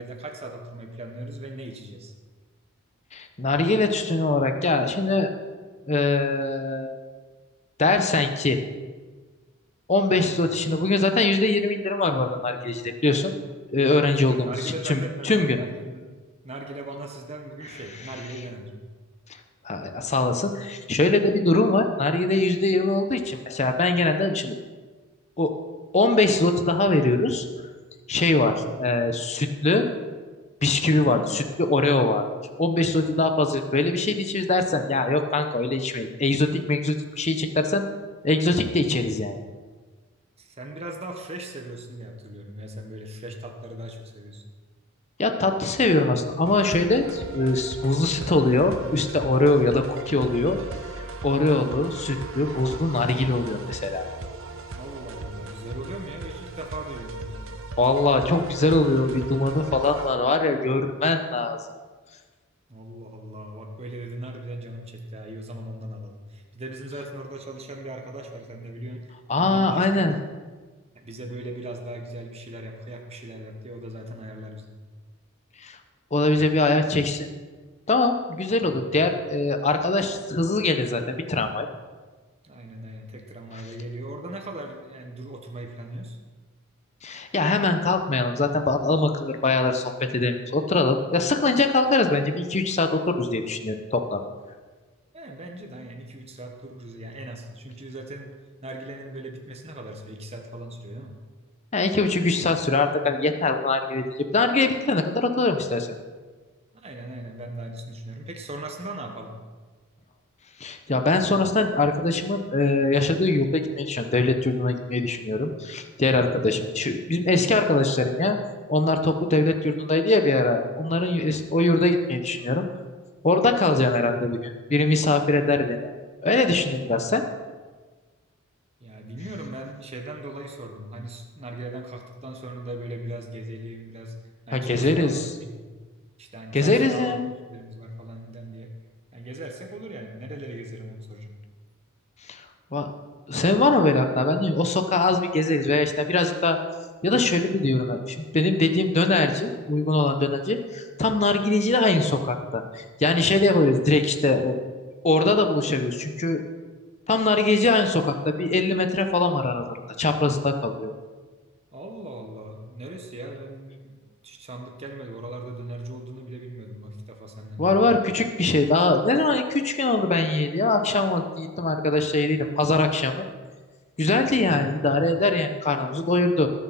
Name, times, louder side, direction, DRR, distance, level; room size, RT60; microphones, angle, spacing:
voice 1, 0.0-2.1 10.2-10.4 14.2-16.2 16.4-18.8 28.5-28.7 31.0-31.4 40.4-44.4 54.7-57.4 62.7-69.0 69.4-70.2 70.9-74.8 78.6-78.9 82.4-86.2 95.1-98.3 98.6-101.1 106.7-109.3 116.5-116.8 128.8-134.1 134.5-135.8 136.2-137.2 137.5-138.7 139.1-141.4 161.7-167.8 174.2-174.9, right 1 dB, 30° right, 3 dB, 1.2 m, -38 dB
voice 2, 3.1-5.3 5.9-7.0 7.8-8.6 9.9-13.3 13.7-15.6 19.6-24.6 25.4-25.5 25.9-27.5 28.1-28.5 28.8-29.9 30.6-32.2 32.6-37.8 38.2-39.4 45.2-50.6 51.0-54.1 57.8-61.6 69.3-70.1 75.6-75.8 76.1-77.3 77.9-81.7 87.0-94.2 101.7-105.9 110.6-118.4 118.7-122.7 123.2-125.9 126.2-127.2 134.5-135.3 136.5-137.3 142.3-142.4 142.7-142.9 143.3-146.6 147.0-154.5 155.0-156.4 157.1-160.9 167.6-173.3 174.0-176.5, left 2 dB, 30° left, 7 dB, 0.9 m, -22 dB
sound 1, 46.4-60.1, right 3 dB, 70° right, 0.9 m, -37 dB
19.0 x 7.4 x 4.3 m, 1.4 s
head